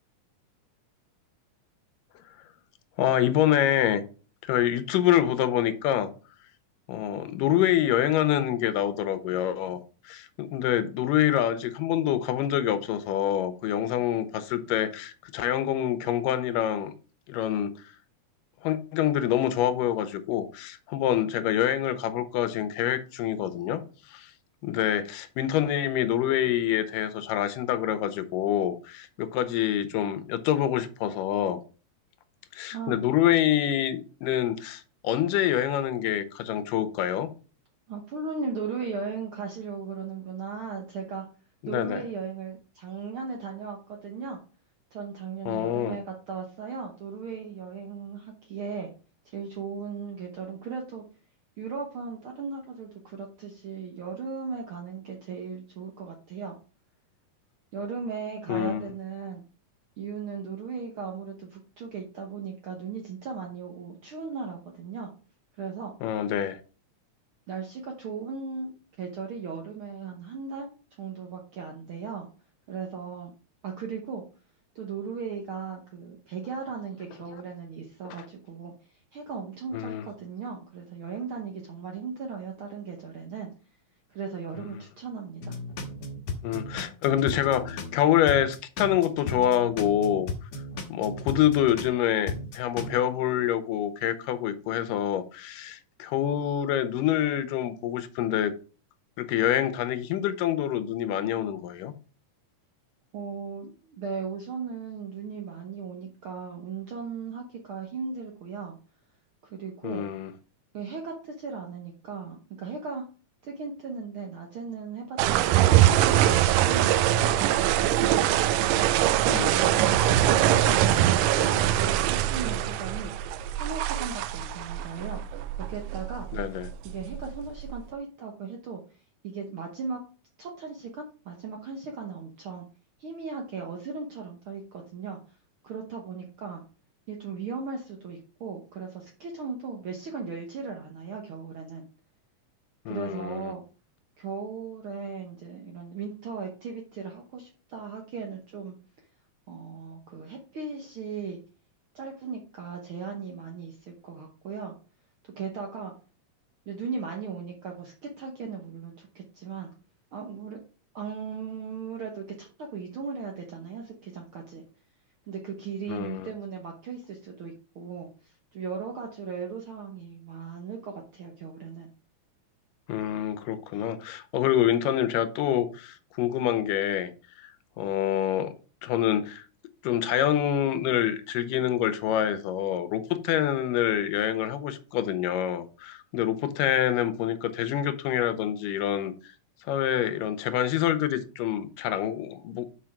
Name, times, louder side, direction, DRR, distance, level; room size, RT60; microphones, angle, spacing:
voice 1, 3.0-4.0 4.4-6.1 6.9-16.9 17.3-17.7 18.6-23.8 24.1-24.3 24.6-31.6 32.5-37.3 41.6-42.0 45.5-46.0 58.5-58.9 66.0-66.6 79.7-80.1 84.7-84.8 86.4-90.3 90.9-98.5 99.2-101.9 109.8-110.3 119.3-119.7 126.3-126.7 142.9-143.5 165.9-166.3 172.9-177.1 177.4-178.5 178.8-179.5 179.8-189.1 189.7-192.8, left 11 dB, 85° left, 11 dB, 2.4 m, -26 dB
voice 2, 32.7-33.0 37.9-41.3 41.7-44.4 44.9-48.9 49.2-51.0 51.6-56.5 57.7-59.4 60.0-65.1 65.6-65.9 67.5-70.7 71.0-72.3 72.7-73.3 73.6-74.2 74.7-83.5 84.1-85.6 103.1-108.8 109.4-110.1 110.7-113.0 113.4-120.0 120.3-123.1 123.6-125.2 125.5-126.3 126.8-128.8 129.2-130.0 130.4-132.7 133.0-135.4 135.6-136.6 137.1-141.8 142.9-143.6 144.2-148.7 149.5-151.4 151.9-154.7 155.2-155.9 156.7-159.7 160.1-160.6 160.9-164.6 165.3-171.9, right 5 dB, 70° right, 2 dB, 1.3 m, -37 dB
sound 1, 85.4-88.0 88.3-92.0 92.3-92.9, left 3 dB, 60° left, 2.4 m, -35 dB
sound 2, 115.2-127.8, right 12 dB, 85° right, 2.2 m, -23 dB
6.2 x 5.1 x 5.7 m, 0.36 s
omnidirectional pair, 3.7 m